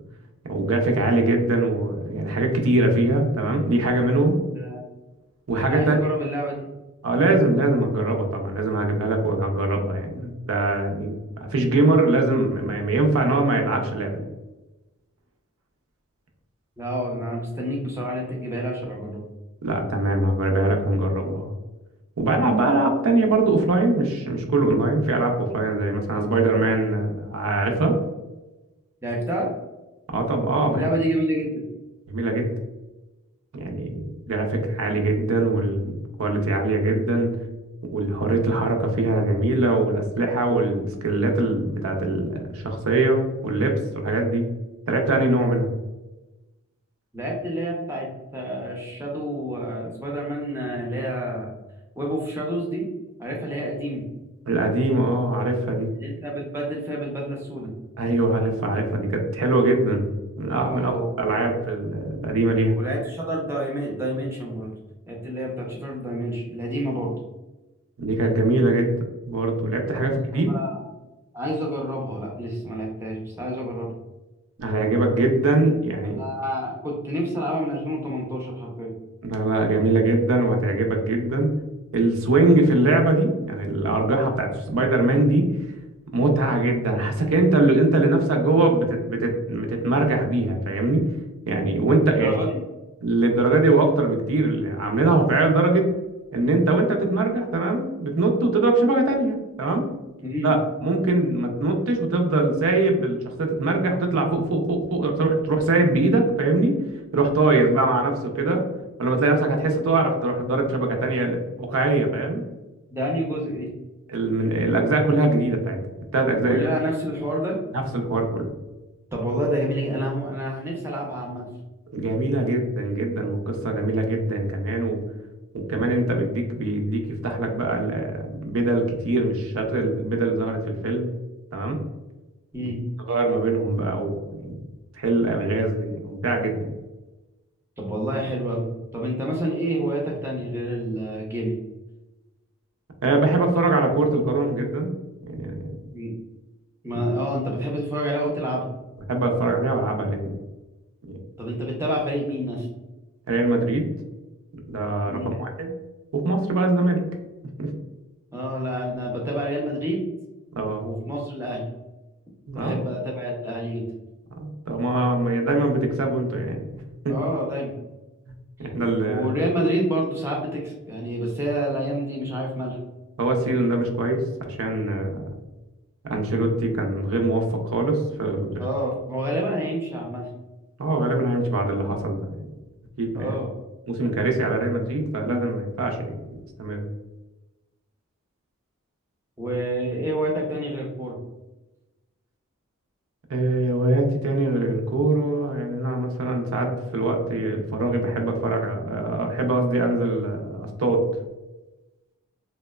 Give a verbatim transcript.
وجرافيك عالي جدا، ويعني حاجات كتيره فيها. تمام، دي حاجه منهم. انا وحاجه عايز تانية. اجرب اللعبه دي. اه لازم لازم هتجربها طبعا، لازم هجيبها لك وهتجربها يعني. ده يعني مفيش جيمر لازم ما ما ينفع ان هو ما يلعبش لعبه. لا هو انا مستنيك بصراحه ان انت تجيبها لي عشان اجربها. لا تمام، هجيبها لك ونجربها. وبلعب بقى العاب تانية برضه اوف لاين، مش مش كله اونلاين. في العاب اوف لاين زي مثلا سبايدر مان، آه، عارفها. لعبتها. اه طب اه بحب. اللعبه دي جميله جدا. جميله جدا، يعني جرافيك عالي جدا والكواليتي عاليه جدا، والحرية الحركة فيها جميلة، والأسلحة والسكيلات ال- بتاعت الشخصية واللبس والحاجات دي. أنت لعبت أنهي نوع منهم؟ لعبت اللي هي بتاعت شادو سبايدر مان، آه، اللي هي ويب اوف شادوز دي. عارفها اللي هي قديمه. القديمة اه عارفها دي. اللي انت بتبدل فيها بالبدله السوداء. أيوه عارفها عارفها، دي كانت حلوة جدا، من أ- من أفضل اه. الألعاب القديمة دي. ولعبت شاتر دايمنشن برضه. لعبت اللي هي بتاعت شاتر دايمنشن القديمه برضه. دي كانت جميلة جدا برضه. لعبت حاجة في بس الجديد؟ انا عايز اجربها، لا لسه ما لعبتهاش بس عايز اجربها. هيعجبك جدا يعني. انا كنت نفسي العبها من ألفين وتمنتاشر حرفيا. لا لا، جميلة جدا وهتعجبك جدا. السوينج في اللعبة دي، يعني الأرجحة بتاعت سبايدر مان دي متعة جدا. حاسك انت اللي انت اللي نفسك جوه بتت بتت بتتمرجح بيها، فاهمني؟ يعني وانت يعني الدرجه دي. للدرجة دي واكتر بكتير. اللي عاملينها واقعية لدرجة ان انت وانت بتتمرجح تمام بتنط وتضرب شبكة تانية. تمام، مم. لا ممكن ما تنطش وتفضل سايب الشخصية تتمرجح وتطلع فوق فوق فوق فوق، تروح تروح سايب بإيدك، فاهمني؟ تروح طاير بقى مع نفسه كده، ولما تلاقي نفسك هتحس تقع راح تروح ضارب شبكة تانية واقعية، فاهم؟ ده انهي جزء دي؟ ال- من الأجزاء كلها جديدة بتاعتها، التلات أجزاء كلها نفس الحوار ده. نفس الحوار كله. طب والله ده جميل جدا. انا انا نفسي العبها عامه. جميلة جدا جدا، والقصة جميلة جدا كمان و... وكمان انت بيديك بيديك يفتح لك بقى ال- بدل كتير، مش شرط البدل اللي ظهرت في الفيلم. تمام، مم. تغير ما بينهم بقى وتحل ألغاز، ممتعة جدا. طب والله حلو قوي. طب انت مثلا ايه هواياتك تانية غير الجيمنج؟ أه بحب أتفرج على كرة القدم جدا يعني. مم. ما اه انت بتحب تتفرج عليها وتلعبها. بحب أتفرج عليها وألعبها الاتنين. طب انت بتتابع فريق مين مثلا؟ ريال مدريد ده رقم مم. واحد، وفي مصر بقى الزمالك. اه لا انا بتابع ريال مدريد. اه وفي مصر الاهلي. اه بحب اتابع الاهلي جدا. آه. طب ما ما دايما بتكسبوا انتوا يعني. اه دايما. احنا اللي وريال مدريد برضو ساعات بتكسب يعني، بس هي الايام دي مش عارف مالها. هو السيزون ده مش كويس عشان آه، انشيلوتي كان غير موفق خالص في ال... اه هو غالبا هيمشي عامه. اه غالبا هيمشي بعد اللي حصل ده يعني. اكيد يعني اه. موسم كارثي على ريال مدريد، فلازم ما ينفعش يستمر. وايه هواياتك تاني غير الكوره؟ آه، هواياتي تاني غير الكورة، يعني أنا مثلا ساعات في الوقت الفراغي بحب أتفرج على آه، أحب قصدي أنزل آه، أصطاد.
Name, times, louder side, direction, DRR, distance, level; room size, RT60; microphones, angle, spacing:
voice 1, 0.5-4.4 5.5-6.0 7.0-11.1 11.4-14.2 19.6-21.5 22.2-28.0 30.1-30.8 32.1-32.5 33.5-37.3 37.9-44.5 44.9-45.7 54.5-55.9 58.0-60.1 60.4-60.9 61.2-62.7 68.0-68.9 69.3-70.5 74.6-76.2 79.2-81.5 81.9-85.5 86.1-91.0 91.5-92.4 93.0-95.9 96.3-99.8 100.4-100.6 100.8-106.8 107.1-108.6 109.0-112.4 114.1-115.8 116.1-116.6 117.7-118.5 121.9-125.0 125.5-131.1 131.5-131.8 133.1-134.5 135.0-136.7 143.0-144.9 145.3-145.7 149.1-150.2 151.1-151.2 153.3-153.9 154.7-155.7 156.1-157.1 157.6-157.7 160.6-160.9 162.5-162.8 164.4-166.6 167.0-167.1 168.3-168.4 168.6-169.3 173.2-174.2 174.5-175.3 176.0-178.6 180.8-182.3 183.0-183.3 183.9-186.1 186.6-186.8 193.3-201.0, right 2 dB, 70° right, 4 dB, 0.5 m, -22 dB
voice 2, 4.5-4.8 5.6-6.7 16.8-19.2 29.0-29.5 30.7-31.6 47.1-51.5 52.0-52.9 53.2-54.1 56.0-57.7 60.6-61.4 62.8-64.7 65.1-67.1 70.0-70.1 70.5-70.9 71.3-73.9 76.2-78.9 92.2-92.6 100.2-100.6 107.5-107.7 112.9-113.7 116.5-117.6 119.1-121.5 132.5-132.8 137.8-141.6 145.9-146.1 146.8-148.7 151.4-152.7 155.1-155.4 158.3-160.0 160.8-161.7 162.6-163.8 167.1-167.8 169.1-172.8 178.6-180.3 183.1-183.5 189.4-191.2, right 1 dB, 10° right, -2 dB, 0.5 m, -28 dB
2.8 x 2.0 x 2.2 m, 1.0 s
head